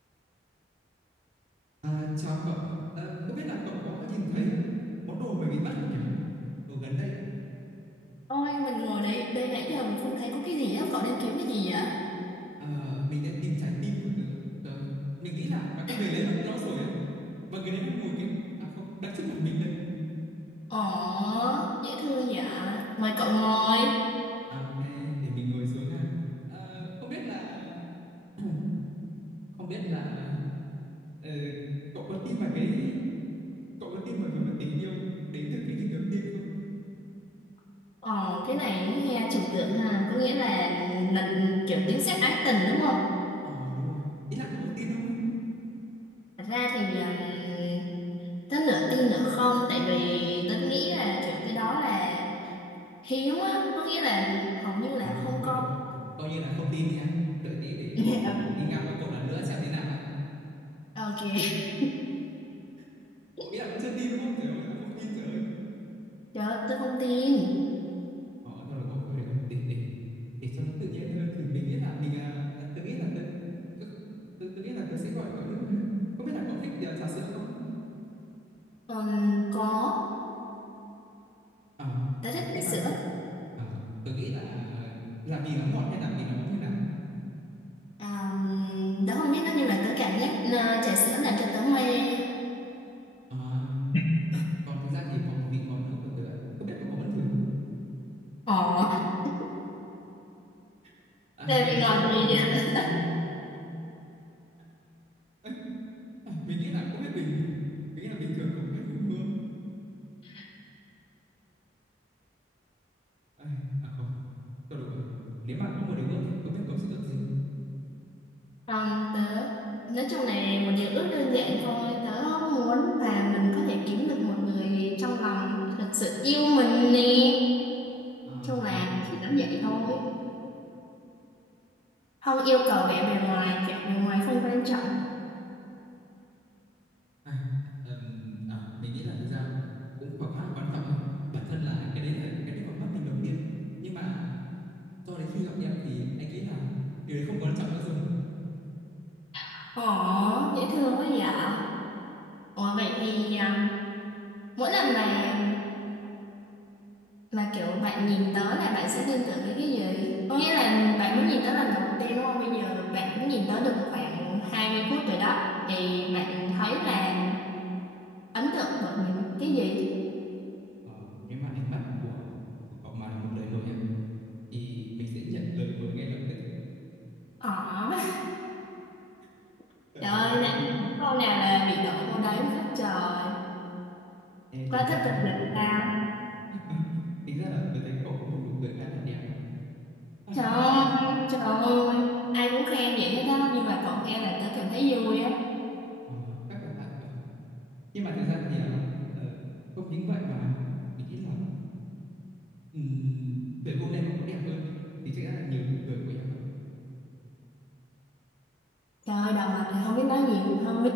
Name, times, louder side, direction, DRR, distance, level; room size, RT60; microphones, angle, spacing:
voice 1, 1.8-4.7 5.0-6.1 6.7-7.2 12.6-14.3 14.6-14.9 15.2-16.9 17.5-18.3 18.6-19.7 24.5-26.1 26.5-27.8 28.4-28.6 29.6-30.4 31.2-31.5 31.9-33.0 33.8-35.0 35.3-36.5 43.4-45.2 55.0-55.8 56.2-57.1 57.4-60.0 63.4-65.4 68.4-69.9 70.4-73.4 73.8-75.8 76.2-77.5 81.8-82.1 82.5-82.8 83.6-83.8 84.0-85.0 85.2-86.8 93.3-93.8 94.7-97.4 101.4-102.4 102.7-103.0 105.4-105.6 106.3-107.5 107.9-109.3 113.4-114.1 114.7-115.1 115.4-117.2 128.2-128.9 137.2-137.5 137.8-139.5 140.0-141.0 141.3-143.5 143.8-144.4 145.1-146.7 147.1-148.0 170.9-172.2 172.8-173.8 174.5-176.4 179.9-180.7 184.5-185.6 186.5-187.0 187.3-189.3 190.3-190.5 190.8-190.9 196.1-197.1 197.9-198.8 199.2-199.4 199.8-200.6 201.0-201.4 202.7-203.4 203.6-204.7 205.0-206.4, equal, 40° right, -4 dB, 3.2 m, -33 dB
voice 2, 8.3-11.9 15.9-16.0 20.7-23.9 38.0-43.0 46.4-47.9 48.5-52.5 53.0-55.6 57.9-58.8 60.9-61.9 66.3-67.5 78.9-80.1 82.2-82.9 88.0-92.3 93.9-94.5 98.5-99.3 101.5-102.9 110.2-110.5 118.7-119.5 119.9-127.4 128.4-130.0 132.2-134.9 149.3-151.6 152.6-153.7 154.6-155.6 157.3-165.4 165.7-167.4 168.3-169.8 177.4-178.2 180.0-183.4 184.7-185.9 190.3-195.4 209.1-210.9, left 1 dB, 30° left, -2 dB, 1.6 m, -27 dB
18.0 x 13.5 x 4.3 m, 2.9 s
head